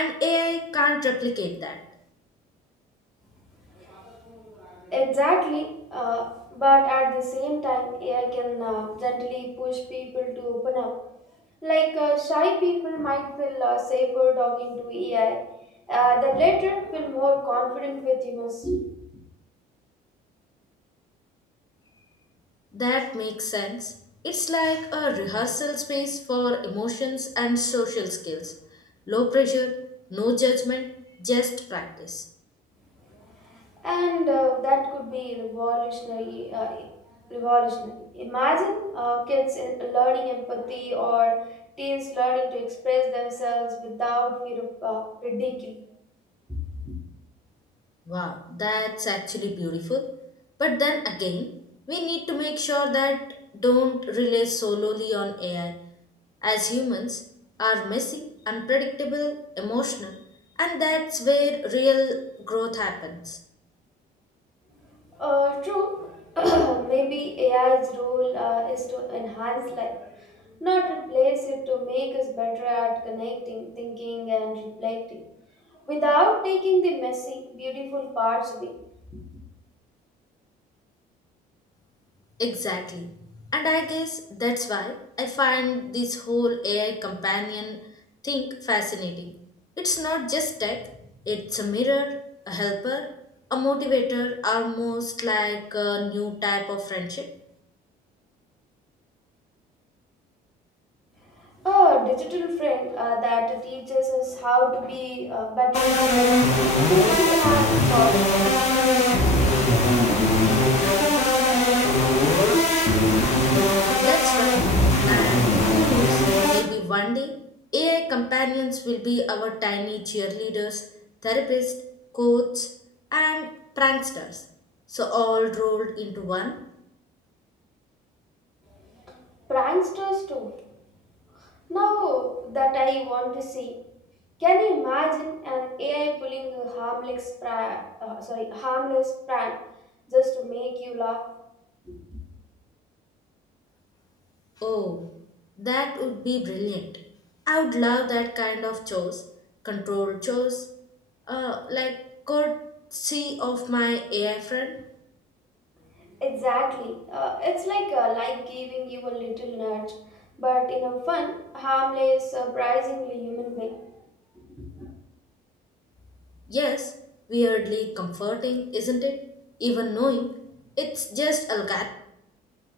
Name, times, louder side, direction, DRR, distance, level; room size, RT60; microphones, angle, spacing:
voice 1, 0.0-1.8 22.7-23.9 24.2-28.5 29.1-29.7 30.1-30.9 31.2-32.2 48.1-50.1 50.6-51.5 51.9-53.2 53.5-55.8 56.4-57.2 57.6-60.2 60.6-62.2 62.5-63.4 82.4-83.1 83.5-87.8 88.2-89.3 89.8-90.8 91.2-92.1 92.5-93.1 93.5-97.3 114.0-114.6 115.1-117.3 117.7-120.8 121.2-121.7 122.1-122.7 123.1-123.5 123.8-124.4 124.9-126.6 144.6-145.1 145.6-146.9 147.5-149.2 149.6-150.7 151.3-152.0 152.3-152.6 152.9-154.7 166.5-166.9 167.3-169.2 169.6-170.3 170.8-171.9, left 3 dB, 20° left, 4 dB, 0.6 m, -26 dB
voice 2, 3.9-6.2 6.5-10.9 11.6-15.4 15.9-18.8 33.8-36.8 37.3-41.4 41.8-45.8 46.8-46.9 65.2-70.1 70.6-75.2 75.9-78.7 101.6-106.4 106.9-108.4 129.5-130.5 131.7-133.7 134.4-139.5 140.1-141.2 141.9-142.0 156.2-159.8 160.4-163.8 164.6-164.7, left 1 dB, ahead, -4 dB, 1.6 m, -25 dB
sound 1, 105.7-116.6, left 1 dB, 40° left, 0.9 m, -20 dB
5.5 x 3.5 x 2.5 m, 0.78 s
cardioid pair, 110°, 17 cm